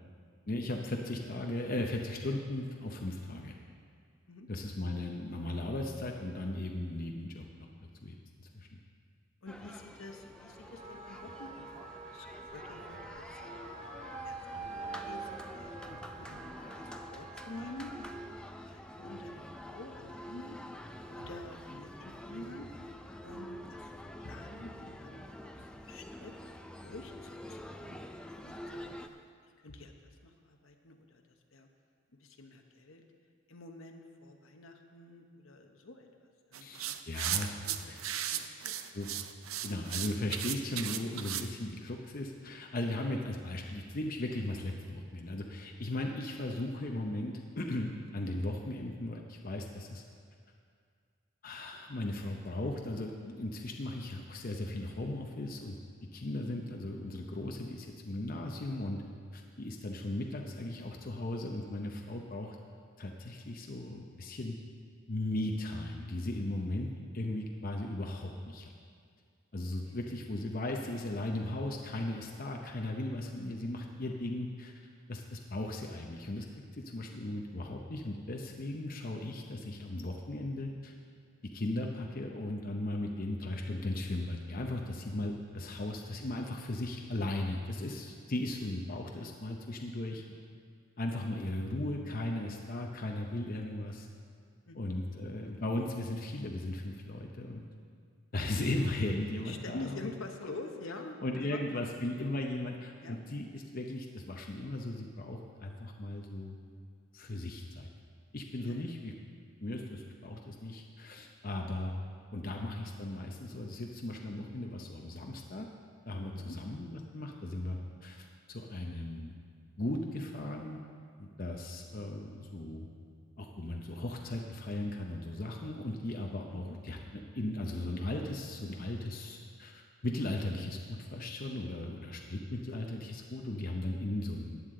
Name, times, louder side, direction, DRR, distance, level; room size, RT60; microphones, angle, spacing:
voice 1, 0.5-3.5 4.5-7.7 8.0-8.1 8.5-8.7 36.6-38.0 38.9-39.2 39.6-50.0 51.4-55.8 56.1-59.0 59.3-62.6 63.0-64.6 65.1-68.7 69.5-74.7 75.1-76.5 76.7-80.9 81.4-90.2 91.0-94.1 94.7-97.6 98.3-100.1 101.2-106.6 107.1-107.9 108.3-109.1 109.6-111.9 112.3-115.7 116.1-119.4 119.8-120.8 121.2-122.9 123.4-134.6, left 1 dB, 40° left, 1 dB, 0.7 m, -37 dB
voice 2, 9.4-12.3 12.5-17.9 18.7-20.6 21.1-22.7 23.2-23.9 24.2-26.3 26.8-28.0 28.4-29.2 29.6-29.9 30.2-31.2 31.5-31.7 32.1-33.0 33.5-36.1 36.5-37.0 37.4-37.9 38.3-38.8 69.9-70.0 85.6-85.8 90.2-90.4 94.7-94.8 95.0-95.2 99.4-101.9 103.0-103.2 108.6-108.9 116.3-116.6 126.5-126.8, left 2 dB, 75° left, 4 dB, 1.0 m, -48 dB
sound 1, 9.5-29.1, equal, 5° left, 0.4 m, -47 dB
Wind instrument woodwind instrument, 10.6-18.3, right 4 dB, 30° right, 1.0 m, -46 dB
sound 2, 36.5-41.5, right 11 dB, 80° right, 0.5 m, -36 dB
15.0 x 9.7 x 3.8 m, 2.2 s
head